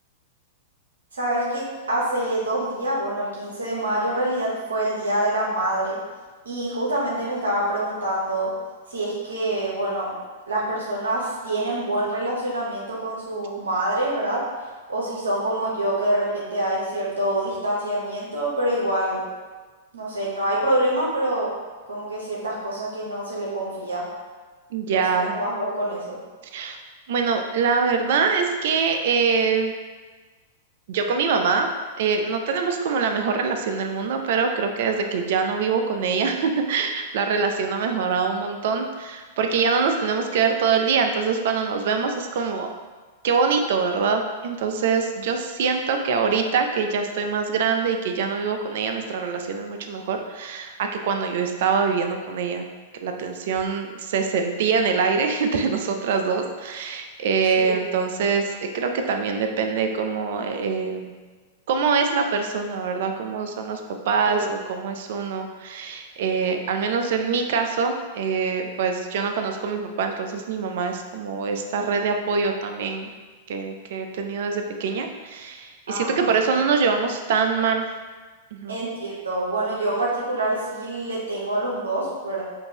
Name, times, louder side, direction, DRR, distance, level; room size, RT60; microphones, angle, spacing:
voice 1, 1.1-6.0 6.4-8.5 8.9-10.1 10.5-14.4 14.9-19.2 19.9-21.5 21.9-24.0 24.9-26.2 57.6-57.8 64.3-64.5 75.9-76.3 78.7-82.4, right 1 dB, 85° right, -4 dB, 0.9 m, -26 dB
voice 2, 24.7-25.4 26.5-26.8 27.1-29.7 30.9-31.7 32.0-42.7 43.2-52.7 53.0-61.1 61.7-73.1 73.5-77.8 78.5-78.8, right 5 dB, 60° right, 5 dB, 0.4 m, -24 dB
5.2 x 2.7 x 2.8 m, 1.4 s
hypercardioid pair, 105°, 0 cm